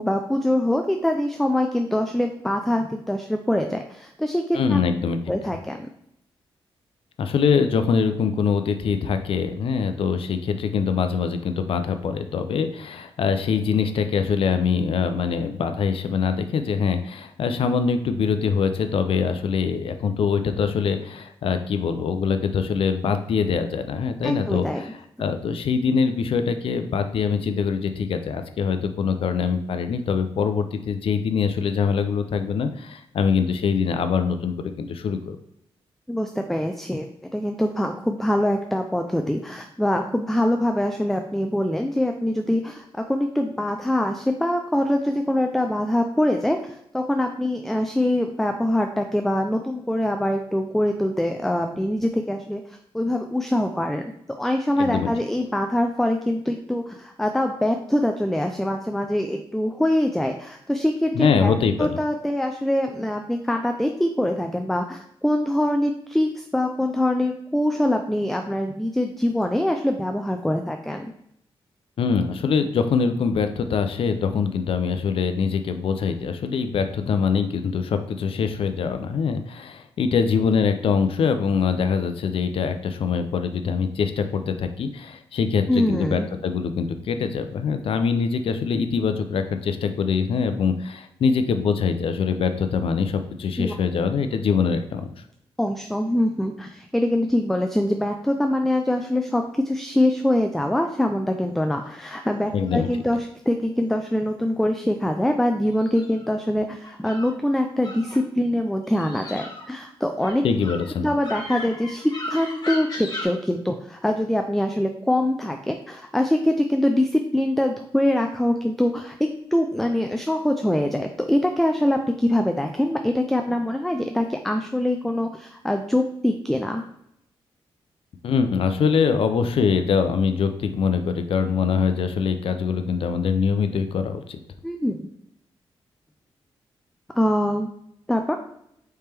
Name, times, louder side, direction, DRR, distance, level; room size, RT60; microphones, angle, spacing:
voice 1, 0.0-4.8 5.3-5.9 24.2-24.9 36.1-37.1 37.3-54.0 54.4-61.5 61.8-71.1 85.7-86.3 93.6-93.7 95.6-110.4 111.0-119.2 119.5-126.8 134.6-135.1 137.1-137.7 138.1-138.3, left 1 dB, ahead, 4 dB, 0.4 m, -24 dB
voice 2, 4.5-5.2 7.2-35.4 54.8-55.1 61.1-61.9 72.0-95.1 102.5-102.9 110.4-111.1 128.2-134.4, left 6 dB, 70° left, 8 dB, 0.5 m, -23 dB
sound 1, 102.0-102.9 105.7-107.3 107.8-108.5 108.8-113.2, left 2 dB, 45° left, 1.4 m, -36 dB
4.3 x 3.3 x 3.3 m, 0.75 s
cardioid pair, 75°, 10 cm